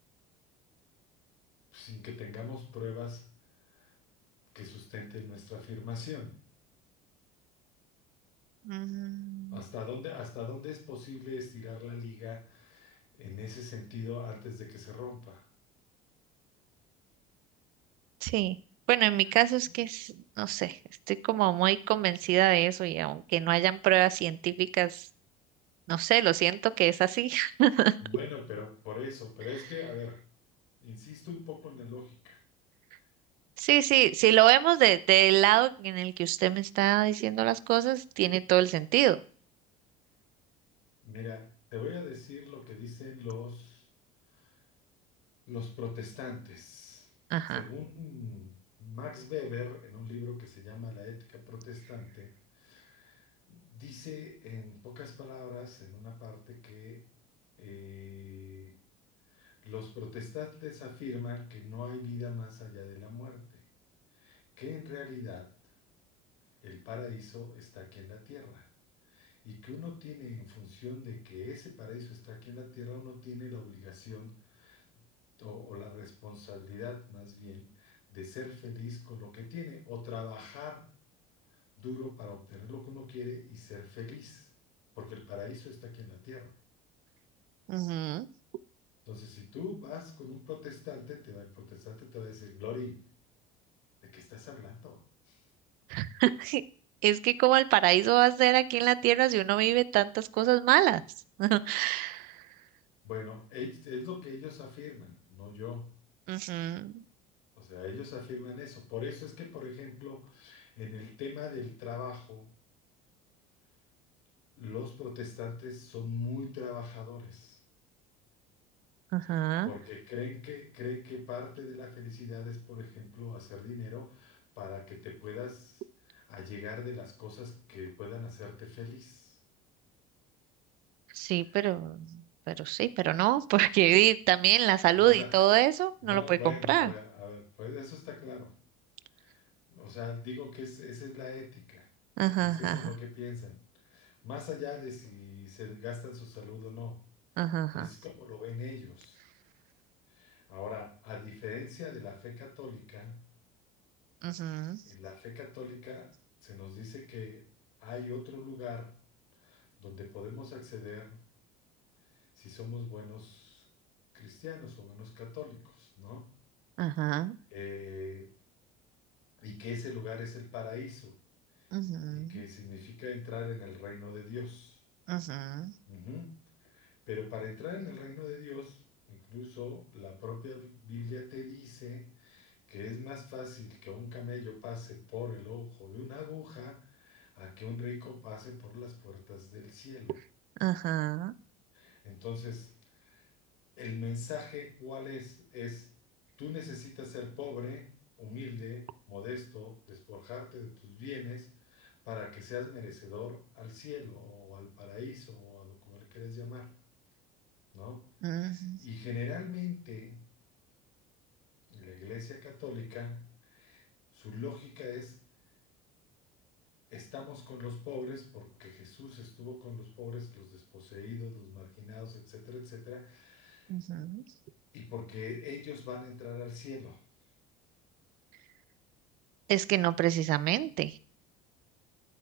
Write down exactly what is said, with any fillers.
sin que tengamos pruebas que sustenten nuestra afirmación. Mm. ¿Hasta dónde, hasta dónde es posible estirar la liga en ese sentido antes de que se rompa? Sí. Bueno, en mi caso es que, es- no sé, estoy como muy convencida de eso y aunque no hayan pruebas científicas, no sé, lo siento que es así. Bueno, pero por eso, pero es que, a ver, insisto un poco en la lógica. Sí, sí, si lo vemos de- del lado en el que usted me está diciendo las cosas, tiene todo el sentido. Mira, te voy a decir lo que dicen los, los protestantes. Ajá. Según Max Weber, en un libro que se llama La ética protestante, dice en pocas palabras, en una parte, que eh, los protestantes afirman que no hay vida más allá de la muerte, que en realidad el paraíso está aquí en la tierra y que uno tiene, en función de que ese paraíso está aquí en la tierra, uno tiene la obligación o, o la responsabilidad más bien de ser feliz con lo que tiene o trabajar duro para obtener lo que uno quiere y ser feliz, porque el paraíso está aquí en la tierra. Ujú. Entonces, si tú vas con un protestante, te va, el protestante te va a decir, Glory, ¿de qué estás hablando? Es que como el paraíso va a ser aquí en la tierra si uno vive tantas cosas malas. Bueno, es, es lo que ellos afirman, no yo. Ujú. O sea, ellos afirman eso. Por eso es que, por ejemplo, en el tema del trabajo, los protestantes son muy trabajadores, Ajá. porque creen que, creen que parte de la felicidad es, por ejemplo, hacer dinero para que te puedas allegar de las cosas que puedan hacerte feliz. Sí, pero, pero sí, pero no, porque di- también la salud O y sea, todo eso no lo no, puede bueno, a comprar. ver, a ver, pues eso está claro. O sea, digo que es, esa es la ética, Ajá, es eso lo ajá, que piensan. Más allá de si se gastan su salud o no, ajá, es ajá. como lo ven ellos. Ahora, a diferencia de la fe católica, Ujú. en la fe católica se nos dice que hay otro lugar donde podemos acceder si somos buenos cristianos o buenos católicos, ¿no? Ajá. Eh, y que ese lugar es el paraíso y Ujú. que significa entrar en el reino de Dios. Ujú. Uh-huh. Pero para entrar en el reino de Dios, incluso la propia Biblia te dice que es más fácil que un camello pase por el ojo de una aguja a que un rico pase por las puertas del cielo. Ajá. Entonces, el mensaje, ¿cuál es? Es, tú necesitas ser pobre, humilde, modesto, despojarte de tus bienes para que seas merecedor al cielo o al paraíso o a lo como le quieras llamar, ¿no? Ujú. Y generalmente la Iglesia Católica, su lógica es, estamos con los pobres porque Jesús estuvo con los pobres, los desposeídos, los marginados, etcétera, etcétera, Ujú. y porque ellos van a entrar al cielo. Es que no precisamente.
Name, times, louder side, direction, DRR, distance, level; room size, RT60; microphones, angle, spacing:
voice 1, 1.7-3.2 3.7-3.9 4.5-6.3 9.5-15.4 28.0-30.2 30.8-32.4 41.0-43.8 44.3-44.4 45.5-47.1 47.5-48.5 48.8-57.0 57.6-58.8 59.3-63.6 64.2-65.5 66.6-68.7 69.1-74.8 75.4-80.8 81.8-84.5 85.0-86.5 89.1-93.0 94.0-95.0 95.3-95.4 103.0-105.9 107.6-112.5 114.6-117.6 119.2-129.4 131.5-131.6 135.0-135.4 136.0-138.5 139.2-141.9 142.4-143.6 143.8-147.0 147.7-149.2 150.1-153.2 154.4-156.1 156.4-157.4 157.8-158.9 159.4-161.2 162.4-163.6 164.1-166.3 167.0-167.2 167.5-168.3 169.4-171.1 172.1-174.8 175.9-176.3 176.6-178.8 179.1-190.2 191.7-192.7 193.0-193.3 193.8-195.9 196.4-197.9 198.2-206.7 207.7-210.2 211.7-213.9 214.1-215.2 216.9-223.7 224.7-227.0, left 6 dB, 90° left, 0 dB, 4.3 m, -42 dB
voice 2, 8.6-9.6 18.2-18.6 18.9-20.8 21.1-25.1 25.9-27.9 33.6-39.2 47.3-47.6 87.7-88.3 95.9-96.6 97.0-101.0 101.4-102.3 106.3-107.0 119.1-119.7 131.1-132.2 132.5-136.9 142.2-142.8 147.4-147.9 154.2-154.8 166.8-167.4 171.7-172.4 175.1-175.7 190.6-191.3 208.2-208.8 223.7-224.2 229.5-230.9, right 16 dB, 65° right, 18 dB, 0.5 m, -26 dB
13.5 x 7.8 x 2.4 m, 0.43 s
supercardioid pair, 105°, 16 cm